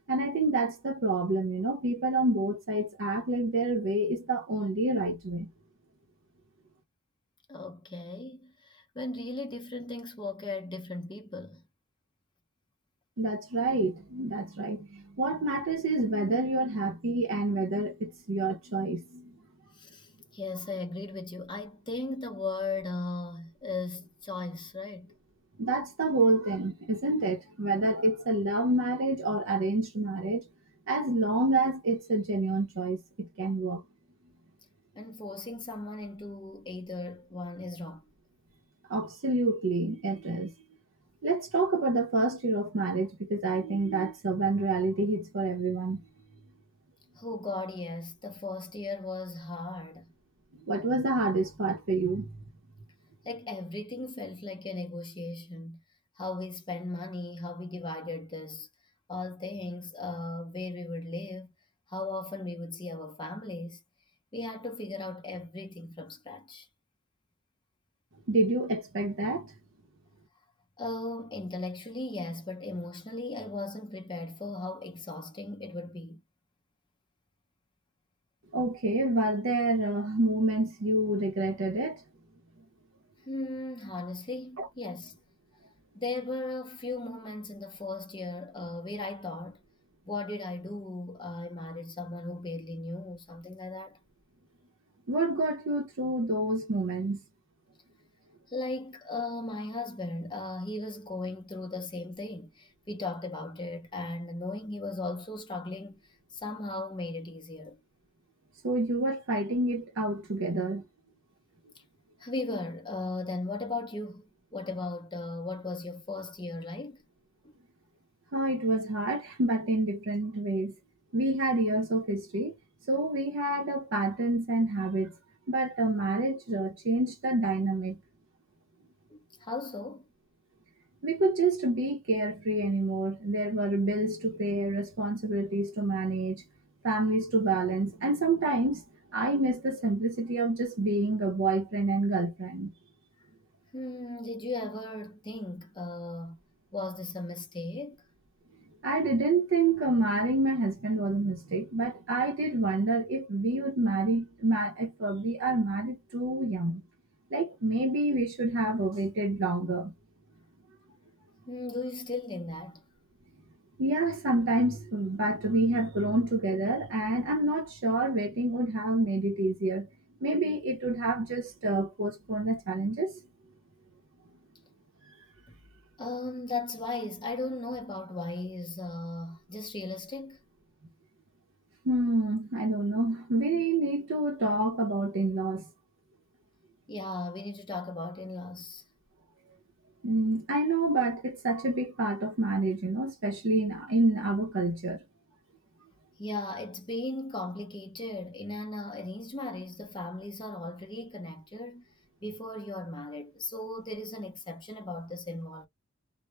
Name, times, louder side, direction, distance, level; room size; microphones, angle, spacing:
voice 1, 0.1-5.5 13.2-19.3 25.6-30.4 30.9-33.8 38.9-40.5 41.2-46.0 50.7-52.3 68.3-69.5 78.5-82.0 84.6-84.7 95.1-97.2 108.6-110.8 118.3-120.7 121.1-122.5 122.9-125.2 125.5-128.0 131.0-136.4 136.8-138.8 139.1-142.7 148.8-156.8 157.3-159.9 163.8-169.9 170.2-173.2 181.8-185.7 190.0-195.0, right 2 dB, 65° right, 0.6 m, -28 dB
voice 2, 7.5-11.6 15.3-15.4 19.7-25.1 35.0-38.1 47.2-50.1 53.2-55.8 56.2-58.7 59.1-61.5 61.9-63.8 64.3-66.7 70.8-76.2 83.3-85.1 85.9-89.6 90.1-94.0 98.5-106.0 106.3-107.8 112.2-114.2 114.5-117.0 129.1-130.1 143.7-146.4 146.7-148.0 161.5-162.8 175.5-175.6 176.0-180.4 186.9-188.8 196.2-201.8 202.2-205.7, left 2 dB, 20° left, 0.6 m, -37 dB
2.2 x 2.0 x 2.9 m
head